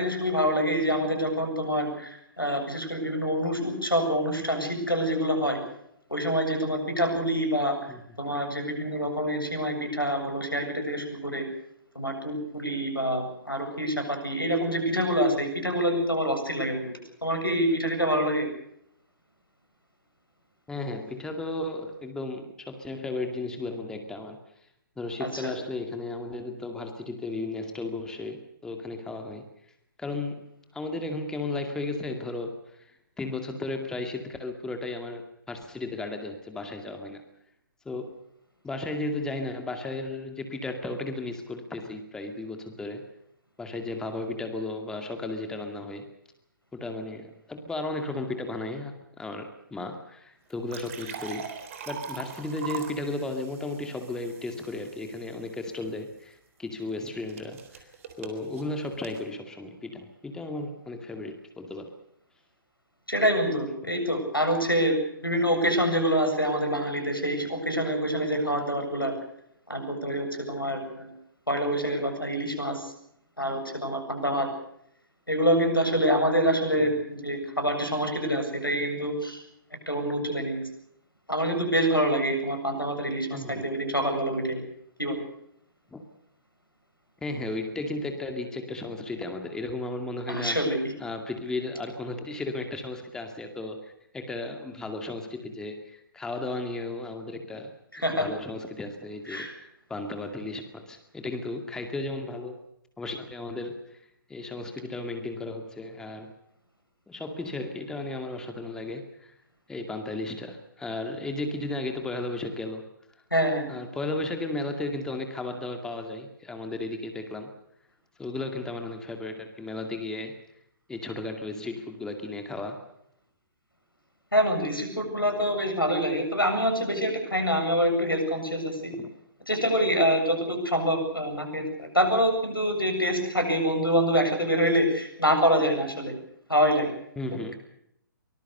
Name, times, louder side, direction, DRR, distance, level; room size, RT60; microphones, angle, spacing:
voice 1, 0.0-5.6 6.1-11.5 11.9-18.5 25.2-25.5 63.1-65.0 65.2-69.1 69.7-71.1 71.5-72.9 73.4-74.5 75.3-79.4 79.9-80.6 81.3-84.6 85.0-85.2 90.3-90.9 97.9-98.3 99.3-99.5 113.3-113.8 124.3-128.9 129.5-136.2 136.5-136.9 137.3-137.5, equal, 90° left, 6 dB, 7.6 m, -26 dB
voice 2, 20.7-24.4 25.0-29.5 30.0-32.9 33.2-37.2 37.9-38.2 38.6-43.1 43.6-46.1 46.7-51.5 51.9-61.9 76.8-76.9 83.3-83.6 85.9-86.0 87.2-90.6 91.0-97.7 98.2-102.6 103.0-104.0 104.3-106.3 107.1-109.3 109.7-112.8 113.7-117.5 118.2-120.3 120.9-122.8 129.0-129.1 137.2-137.5, left 2 dB, 5° left, 5 dB, 2.2 m, -34 dB
sound 1, 50.5-55.6 57.1-59.2, right 7 dB, 40° right, 3.7 m, -41 dB
24.0 x 20.5 x 6.8 m, 0.74 s
figure-of-eight pair, 130°, 11 cm